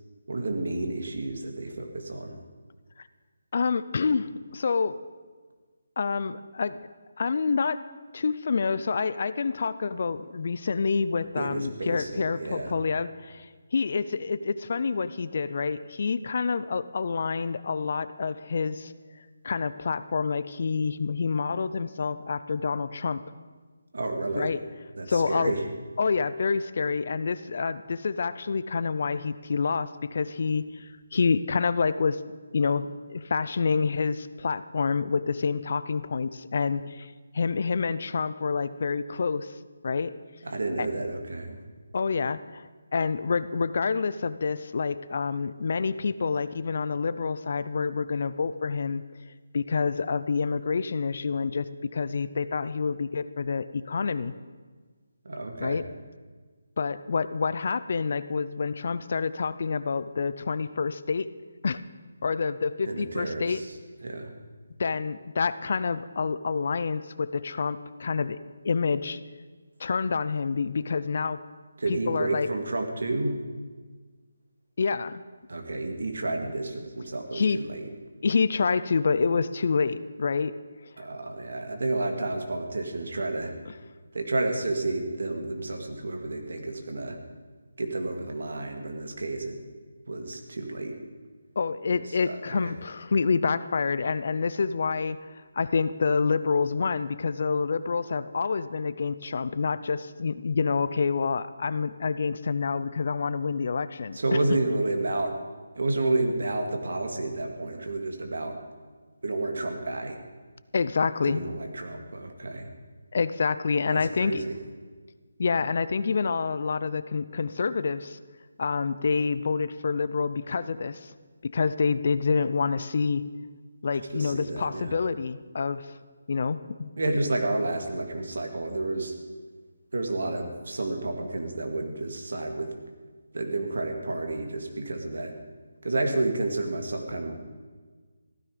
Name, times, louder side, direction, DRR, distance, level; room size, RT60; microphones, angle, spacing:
voice 1, 0.3-2.4 11.4-12.8 23.9-24.5 25.0-25.6 40.4-41.6 55.2-55.8 62.9-63.7 64.0-64.3 71.8-73.4 75.5-77.9 81.0-83.5 84.1-87.2 87.8-89.6 90.1-90.9 91.9-92.7 104.1-105.4 105.8-108.6 109.2-110.2 111.2-112.7 113.8-114.6 124.1-125.0 127.0-129.1 129.9-132.7 133.3-135.3 135.8-137.3, right 2 dB, 70° right, 3 dB, 2.5 m, -30 dB
voice 2, 3.5-5.0 6.0-6.8 7.2-7.8 8.1-18.9 19.4-23.2 24.3-24.6 25.1-25.5 26.0-32.2 32.5-39.5 39.8-40.1 40.8-40.9 41.9-42.6 42.9-49.0 49.5-54.3 55.6-55.8 56.8-61.3 61.6-61.8 62.2-63.6 64.8-68.4 68.6-69.2 69.8-71.4 71.9-72.5 74.8-75.2 77.3-77.6 78.2-80.5 91.6-104.2 110.7-111.4 113.1-114.4 115.4-118.2 118.6-121.1 121.4-123.3 123.8-125.9 126.3-126.9, left 5 dB, 45° left, 15 dB, 0.5 m, -27 dB
15.0 x 13.5 x 5.2 m, 1.4 s
hypercardioid pair, 170°, 0 cm